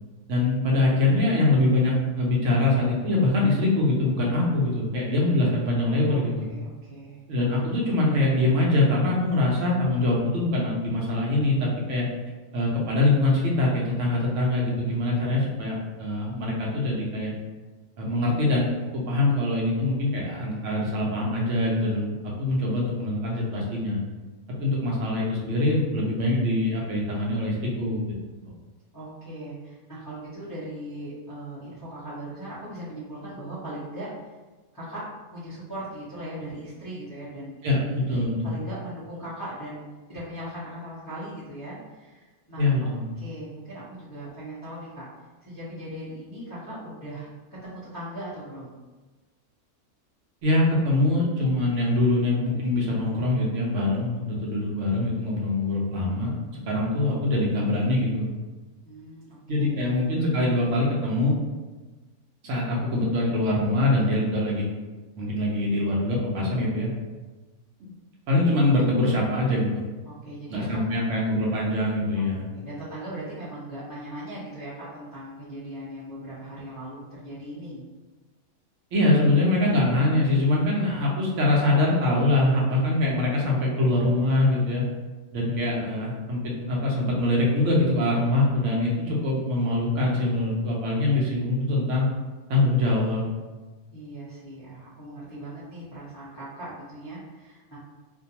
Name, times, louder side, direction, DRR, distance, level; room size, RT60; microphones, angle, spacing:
voice 1, 0.3-6.5 7.3-12.1 12.5-17.3 18.0-24.0 24.6-28.0 37.6-38.6 42.6-43.1 50.4-56.3 56.7-58.3 59.5-61.4 62.4-64.7 65.2-66.9 68.3-69.8 70.5-72.4 78.9-84.8 85.3-92.1 92.5-93.3, left 2 dB, 65° right, -3 dB, 0.9 m, -23 dB
voice 2, 6.5-7.2 28.9-34.3 34.7-45.1 45.4-48.7 58.8-59.8 70.0-70.9 72.2-77.8 93.9-97.8, right 1 dB, 20° left, -12 dB, 0.6 m, -39 dB
2.5 x 2.2 x 2.8 m, 1.2 s
omnidirectional pair, 1.6 m